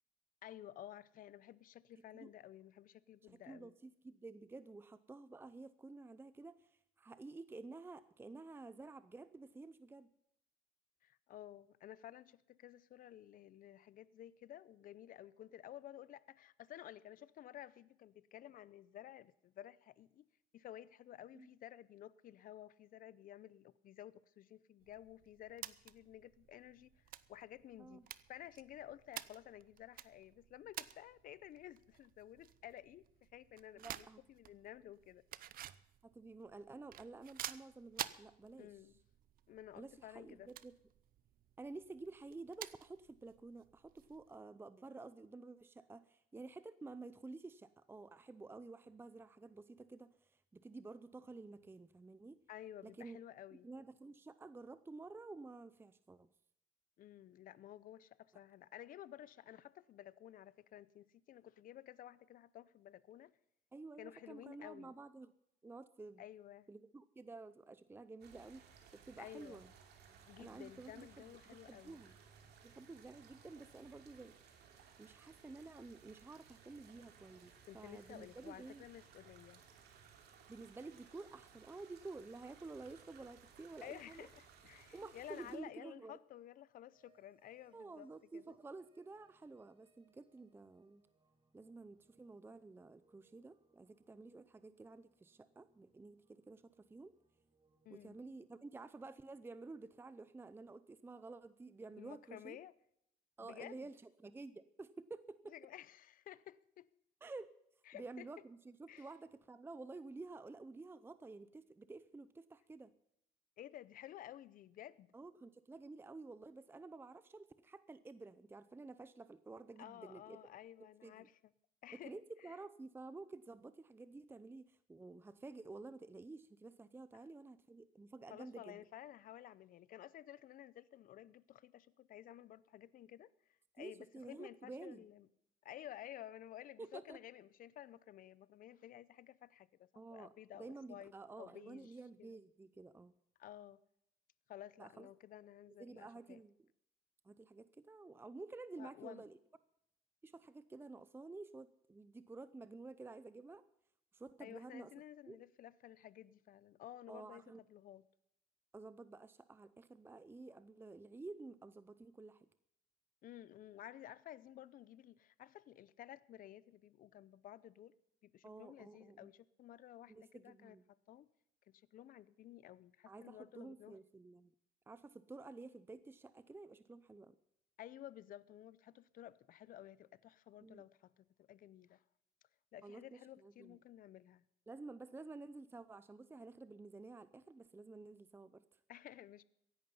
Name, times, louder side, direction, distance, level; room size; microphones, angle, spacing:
voice 1, 0.4-3.7 11.0-20.3 20.5-27.0 27.3-28.0 28.3-35.5 38.6-38.9 39.5-40.5 52.5-53.7 57.0-63.3 64.0-64.9 66.2-66.7 69.2-69.6 70.3-72.0 77.7-79.6 83.8-88.5 97.8-98.2 102.0-102.7 103.4-103.9 105.5-106.9 107.9-108.3 108.9-109.1 113.6-115.1 119.8-121.4 121.8-122.6 128.3-133.3 133.7-135.3 135.6-142.4 143.4-143.8 144.5-146.4 148.8-149.2 154.4-158.0 163.2-167.9 168.2-170.8 171.1-171.3 171.7-174.0 177.8-182.0 182.7-184.4 188.9-189.4, left 12 dB, 55° left, 0.6 m, -54 dB
voice 2, 3.2-10.1 21.3-21.5 27.8-28.0 33.8-34.2 36.0-38.9 39.8-40.7 41.6-52.4 52.8-53.2 53.6-56.3 63.7-65.3 65.6-66.2 66.7-68.7 68.9-69.7 70.4-72.2 72.6-74.4 75.0-78.8 80.5-84.3 84.9-86.2 87.7-91.0 91.5-97.1 97.9-102.6 103.4-105.5 107.2-107.5 107.9-112.9 115.1-120.4 120.8-121.3 122.0-128.8 133.8-135.0 136.8-137.2 140.0-143.1 144.8-145.1 145.8-146.5 147.2-149.4 150.2-153.6 154.1-154.9 155.3-155.4 157.1-157.6 158.7-162.5 168.4-169.3 170.1-170.8 173.1-174.5 174.9-177.4 180.6-180.8 182.8-183.8 184.7-188.8, right 3 dB, 15° right, 0.6 m, -52 dB
sound 1, 24.8-44.4, right 12 dB, 60° right, 0.7 m, -52 dB
sound 2, 68.2-85.6, right 7 dB, 75° right, 2.9 m, -62 dB
sound 3, 86.9-98.7, right 3 dB, 30° right, 1.9 m, -77 dB
16.0 x 11.0 x 5.5 m
cardioid pair, 110°, 17 cm